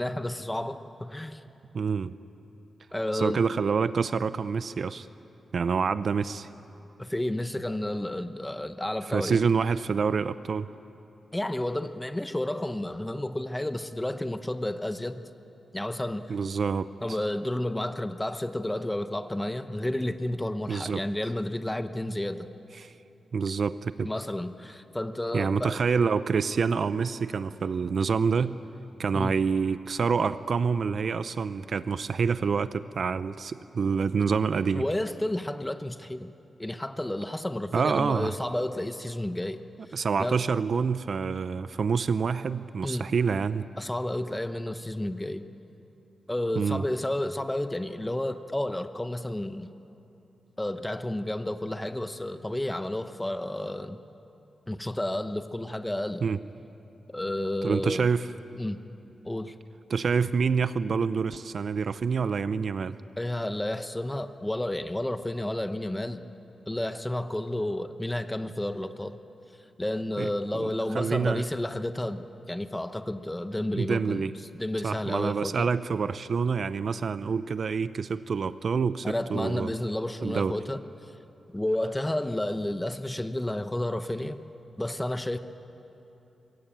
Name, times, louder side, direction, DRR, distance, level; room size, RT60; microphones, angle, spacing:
voice 1, 0.0-1.4 2.9-3.4 7.0-9.4 11.3-15.2 15.7-16.3 17.0-22.5 24.0-25.8 29.1-29.3 34.7-36.3 36.6-39.6 39.9-40.4 42.8-43.1 43.8-45.4 46.3-49.7 50.6-54.0 54.7-56.3 57.1-58.1 58.6-58.8 59.2-59.5 63.2-66.2 66.7-69.2 69.8-74.3 74.6-75.7 79.0-80.8 81.5-84.4 84.8-85.4, left 1 dB, 10° left, 9 dB, 0.9 m, -31 dB
voice 2, 1.7-2.1 3.1-5.1 5.5-6.5 9.1-10.7 16.3-16.9 20.7-21.0 22.8-22.9 23.3-24.1 25.3-28.5 29.0-34.8 37.7-38.3 39.9-43.7 46.6-46.8 56.2-56.4 57.6-58.3 59.9-63.0 70.2-70.3 70.6-70.7 70.9-71.4 73.7-74.3 74.8-79.7 80.2-80.5, right 5 dB, 55° right, 14 dB, 0.6 m, -27 dB
25.5 x 22.5 x 8.9 m, 2.8 s
wide cardioid pair, 140°, 0 cm